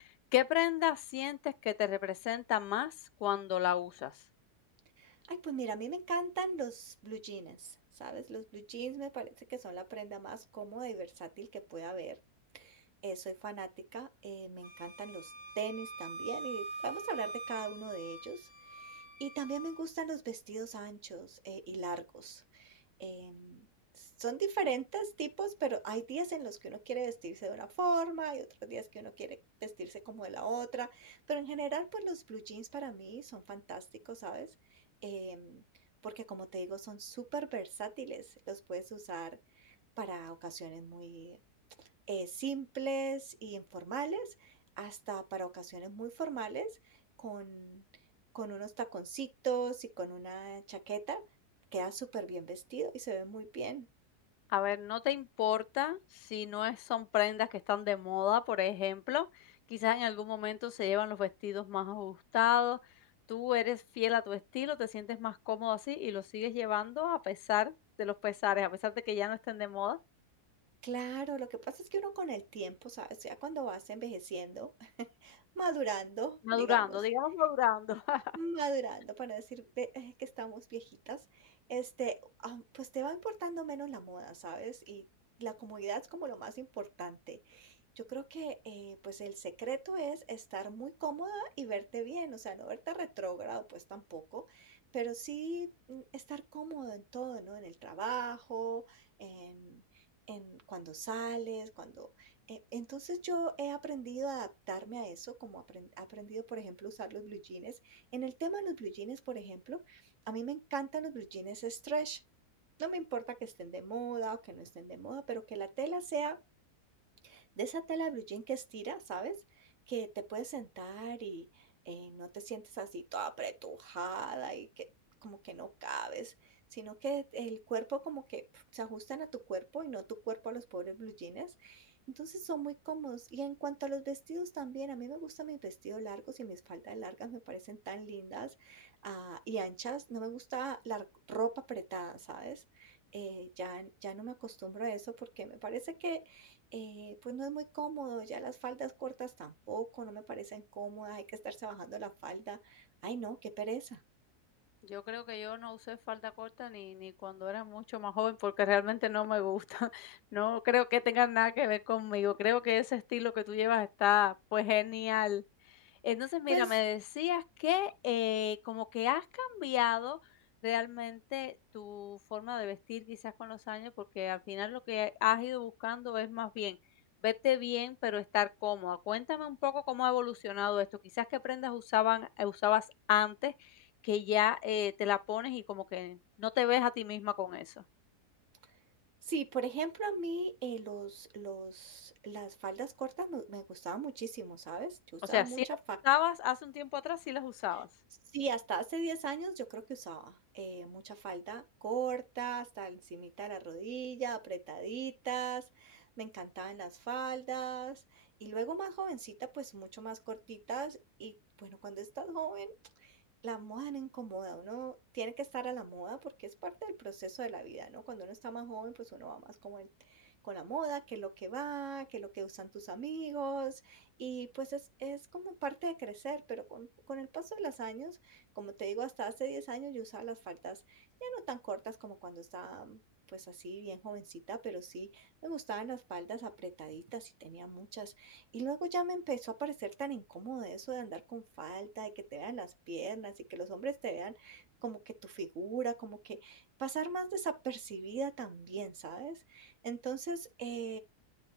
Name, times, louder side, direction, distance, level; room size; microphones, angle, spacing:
voice 1, 0.3-2.9 3.2-4.1 54.5-59.3 59.7-62.8 63.3-67.7 68.0-70.0 76.5-78.2 154.8-165.4 166.0-170.2 170.6-176.8 177.2-180.9 181.2-182.8 183.1-183.5 184.0-187.7 195.3-195.7 196.0-197.9, left 13 dB, 85° left, 1.2 m, -32 dB
voice 2, 5.0-7.7 8.0-12.2 12.5-23.6 23.9-35.6 36.0-41.4 41.8-47.8 48.3-51.2 51.7-53.9 70.8-77.0 78.4-82.2 82.4-85.0 85.4-110.0 110.3-112.2 112.8-116.4 117.2-124.9 125.2-154.0 166.5-166.8 189.2-195.6 197.7-197.8 198.3-211.3 211.6-212.7 213.0-213.2 213.4-233.0 233.3-251.0, right 5 dB, 55° right, 1.1 m, -40 dB
Wind instrument woodwind instrument, 14.6-19.8, right 2 dB, 30° right, 1.4 m, -45 dB
9.4 x 4.5 x 3.3 m
omnidirectional pair, 1.7 m